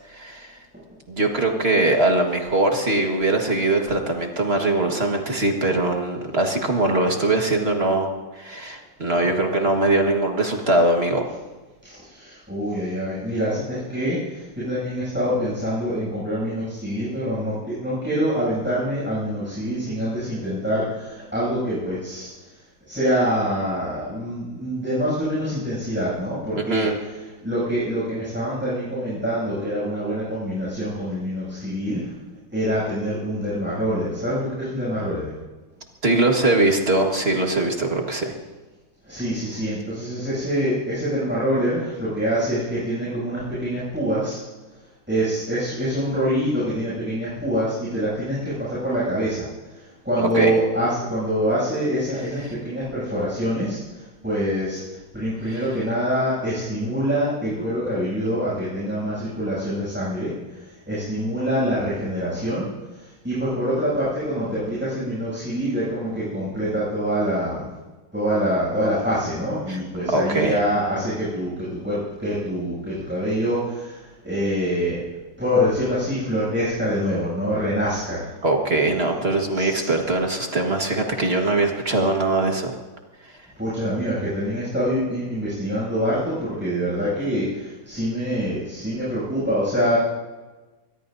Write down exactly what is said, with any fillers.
Yo creo que a lo mejor si hubiera seguido el tratamiento más rigurosamente sí, pero n- así como lo estuve haciendo, no, no, yo creo que no me dio ningún resultado, amigo. Uy, ay, ay. Mira, ¿sabes qué? Yo también he estado pensando en comprar minoxidil, pero no, qui- no quiero aventarme al minoxidil sin antes intentar algo que pues sea mm, de más o menos intensidad, ¿no? Porque Ujú. lo que, lo que me estaban también comentando que era una buena combinación con el minoxidil era tener un dermaroller. ¿Sabes lo que es un dermaroller? Sí los he visto, sí los he visto, creo que sí. Sí, sí, sí. Entonces ese, ese dermaroller lo que hace es que tiene como unas pequeñas púas. Es, es, es un rollito que tiene pequeñas púas y te las tienes que pasar por la cabeza. Ok, Cuando hace, cuando hace esa- esas pequeñas perforaciones, pues prim- primero que nada estimula el cuero cabelludo a que tenga más circulación de sangre, estimula la regeneración y pues por otra parte cuando te aplicas el minoxidil ya como que completa toda la, toda la, toda la fase, ¿no? Y pues ok. ahí ya hace que tu, que tu cuerpo, que tu, que tu cabello eh, por decirlo así, florezca de nuevo, ¿no? Renazca. Ok, no, tú eres muy experto en esos temas. Fíjate que yo no había escuchado nada de eso. Pucha, amiga, que también he estado in- in- investigando harto porque de verdad que sí me, sí me preocupa. O sea,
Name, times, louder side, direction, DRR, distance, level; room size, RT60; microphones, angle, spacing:
voice 1, 0.1-0.6 1.1-8.1 8.4-11.2 26.6-27.0 36.0-38.3 50.2-50.6 52.4-52.5 55.5-55.6 69.7-69.8 70.1-70.6 78.4-82.7, right 2 dB, 30° right, 2 dB, 1.7 m, -21 dB
voice 2, 11.8-22.5 22.9-32.1 32.5-35.3 39.1-44.4 45.1-49.4 49.7-54.8 55.1-60.3 60.6-62.7 62.9-67.6 68.1-75.0 75.4-78.3 79.5-79.9 83.5-90.0, equal, 5° right, -9 dB, 7.5 m, -25 dB
24.0 x 21.0 x 2.7 m, 1.2 s
omnidirectional pair, 2.2 m